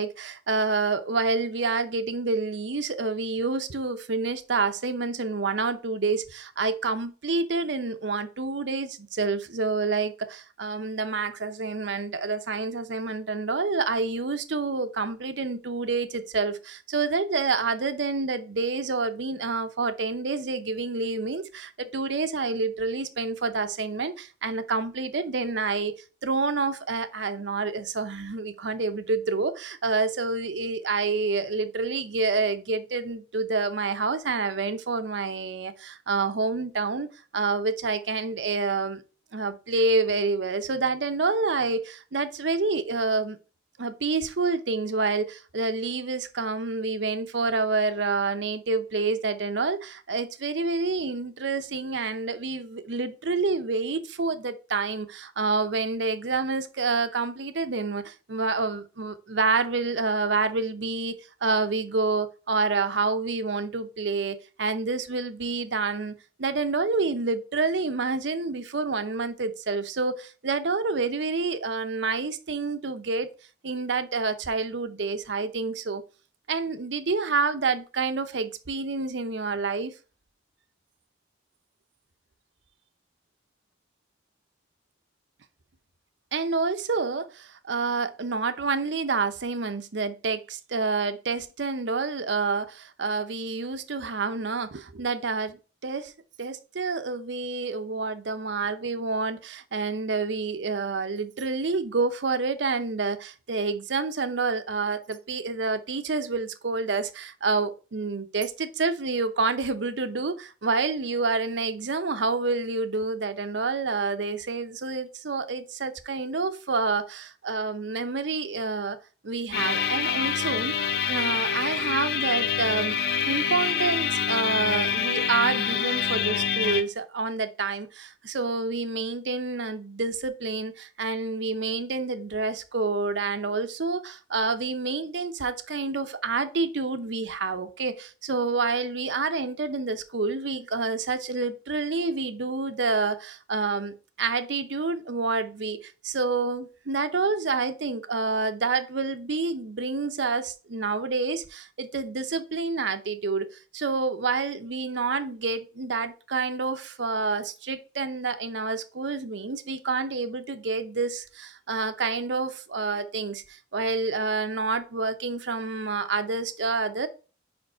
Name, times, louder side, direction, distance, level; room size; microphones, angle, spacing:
voice 1, 0.0-25.9 26.2-39.0 39.3-43.4 43.8-61.1 61.4-73.3 73.6-76.0 76.5-79.9 86.3-96.1 96.4-119.0 119.2-120.8 121.1-123.0 123.3-153.5 153.7-167.1, right 4 dB, 85° right, 0.7 m, -28 dB
sound 1, 119.5-126.8, left 7 dB, 60° left, 0.7 m, -26 dB
5.2 x 5.2 x 4.6 m
head